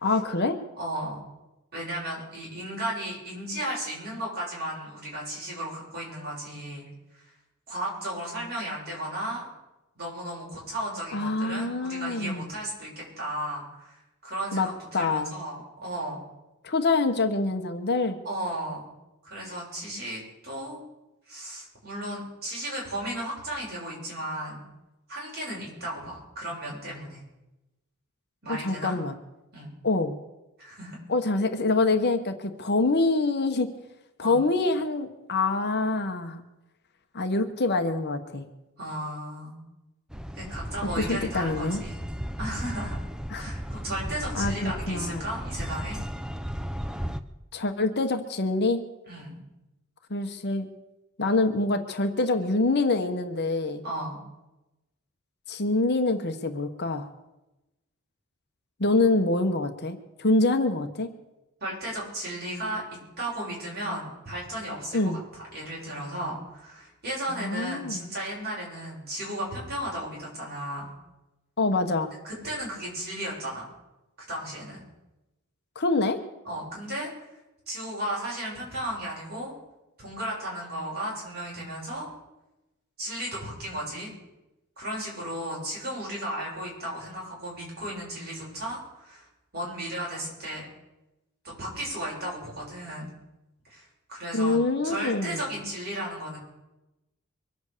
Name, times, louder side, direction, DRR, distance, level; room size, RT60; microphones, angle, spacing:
voice 1, 0.0-0.6 11.1-12.5 14.5-14.7 14.9-15.3 16.6-18.2 28.5-29.2 29.8-30.2 31.1-33.7 34.2-36.4 37.1-38.5 41.0-41.8 43.3-43.4 44.3-45.2 47.5-48.8 50.1-50.7 51.2-53.8 55.5-57.1 58.8-61.1 64.9-65.2 67.3-68.1 71.6-72.1 75.7-76.2 94.3-95.4, left 3 dB, 50° left, 8 dB, 1.2 m, -25 dB
voice 2, 0.8-1.2 1.7-6.9 7.7-9.5 10.0-16.2 18.2-18.8 19.2-20.8 21.3-24.6 25.1-27.2 28.4-29.0 29.5-29.7 30.6-31.0 34.2-34.4 38.8-39.5 40.4-42.0 42.4-42.9 43.3-46.0 49.1-49.4 53.8-54.2 61.6-62.8 63.2-70.9 72.2-73.6 74.3-74.8 76.4-77.1 77.7-79.5 80.0-82.1 83.0-84.1 84.8-89.3 89.5-90.7 91.6-93.1 93.7-94.6 94.8-96.4, right 1 dB, 50° right, -4 dB, 7.5 m, -35 dB
sound 1, 40.1-47.2, equal, 5° right, 0.6 m, -35 dB
24.0 x 8.1 x 6.7 m, 0.98 s
head